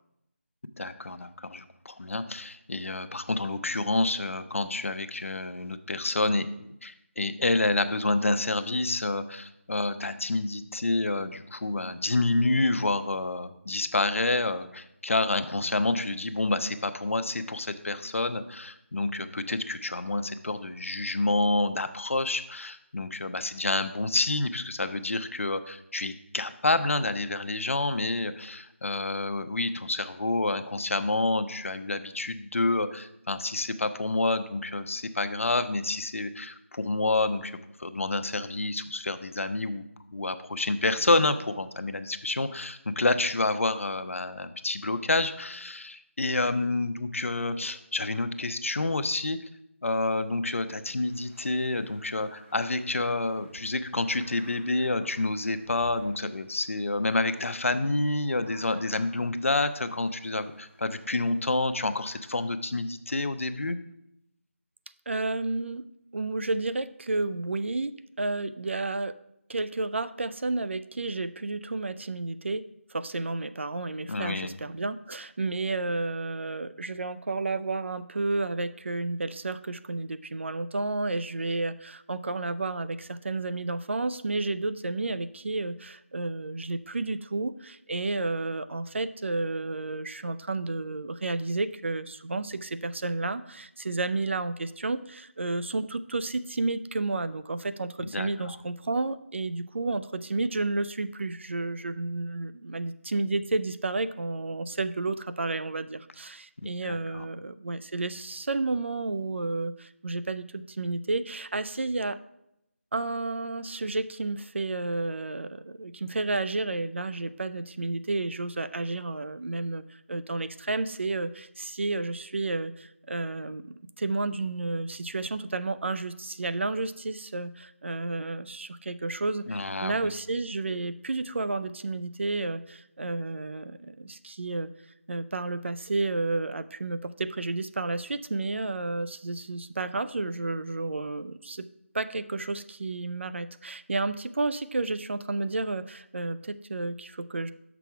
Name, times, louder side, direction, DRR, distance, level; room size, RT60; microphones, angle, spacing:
voice 1, 0.8-37.5 37.8-39.8 40.1-49.4 49.8-63.8 74.1-74.6 98.0-98.5 106.6-107.3 129.5-130.0, left 2 dB, 70° left, 10 dB, 0.6 m, -28 dB
sound 1, 51.0-62.4, equal, 10° right, 1.0 m, -56 dB
voice 2, 65.1-65.8 66.1-69.2 69.5-72.6 72.9-112.2 112.9-134.7 135.1-141.6 141.9-147.5, right 3 dB, 60° right, 13 dB, 0.4 m, -31 dB
6.9 x 6.0 x 4.6 m, 0.82 s
figure-of-eight pair, 175°, 7 cm